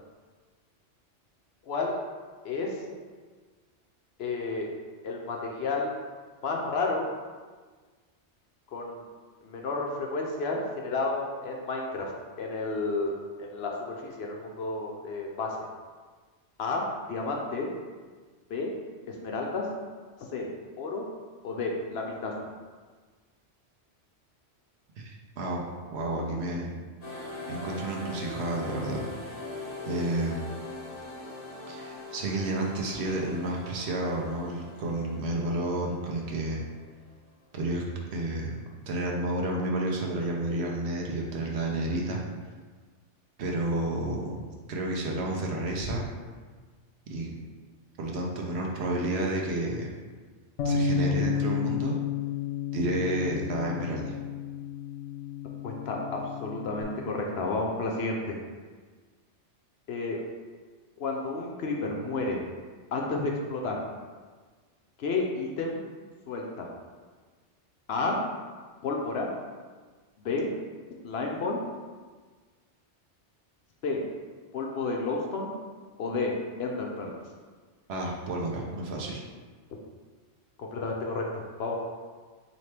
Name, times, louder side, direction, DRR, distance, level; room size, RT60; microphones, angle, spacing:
voice 1, 1.7-2.0 2.4-2.9 4.2-4.7 5.0-5.9 6.4-7.1 8.7-9.0 9.4-12.1 12.4-15.6 16.6-17.7 18.5-18.7 19.1-19.6 20.3-20.5 20.8-21.0 21.4-22.3 55.6-58.4 59.9-60.2 61.0-62.4 62.9-63.8 65.0-65.9 66.3-66.7 67.9-68.2 68.8-69.3 70.2-70.5 71.0-71.6 73.8-74.0 74.5-75.5 76.0-76.3 76.6-77.2 80.6-81.8, left 3 dB, 65° left, 0 dB, 0.8 m, -31 dB
voice 2, 25.0-25.6 25.9-26.7 27.5-29.0 29.8-30.4 31.7-36.6 37.5-37.8 38.1-38.6 38.9-42.2 43.4-44.4 44.7-46.0 47.1-47.4 48.0-49.9 50.6-52.0 52.7-54.2 77.9-79.2, right 1 dB, 65° right, -1 dB, 0.9 m, -30 dB
sound 1, 27.0-37.3, left 2 dB, 35° left, 0.8 m, -41 dB
Bass guitar, 50.6-56.8, left 6 dB, 85° left, 0.9 m, -31 dB
4.2 x 2.9 x 3.3 m, 1.4 s
omnidirectional pair, 1.2 m